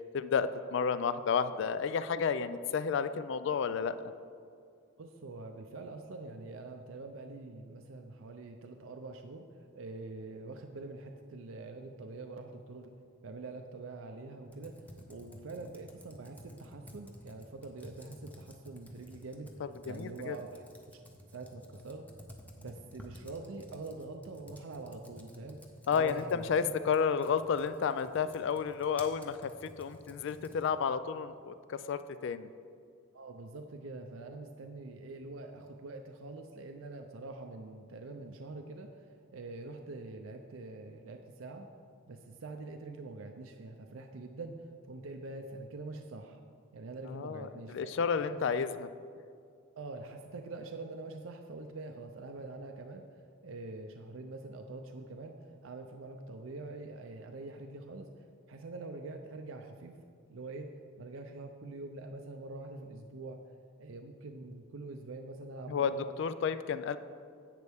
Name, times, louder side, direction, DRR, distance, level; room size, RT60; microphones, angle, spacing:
voice 1, 0.1-4.0 19.6-20.4 25.9-32.5 47.1-48.9 65.7-67.0, left 6 dB, 65° left, 13 dB, 0.3 m, -31 dB
voice 2, 5.0-12.9 13.2-19.5 19.9-21.0 21.3-22.1 22.6-25.6 25.9-26.7 33.1-41.7 42.1-46.4 46.7-47.9 48.3-48.6 49.8-55.4 55.6-58.1 58.5-59.9 60.3-60.7 61.0-63.4 63.8-66.1, right 3 dB, 80° right, 4 dB, 0.6 m, -45 dB
Computer keyboard, 14.4-30.9, equal, 10° left, 0.8 m, -53 dB
10.5 x 8.3 x 3.5 m, 2.3 s
head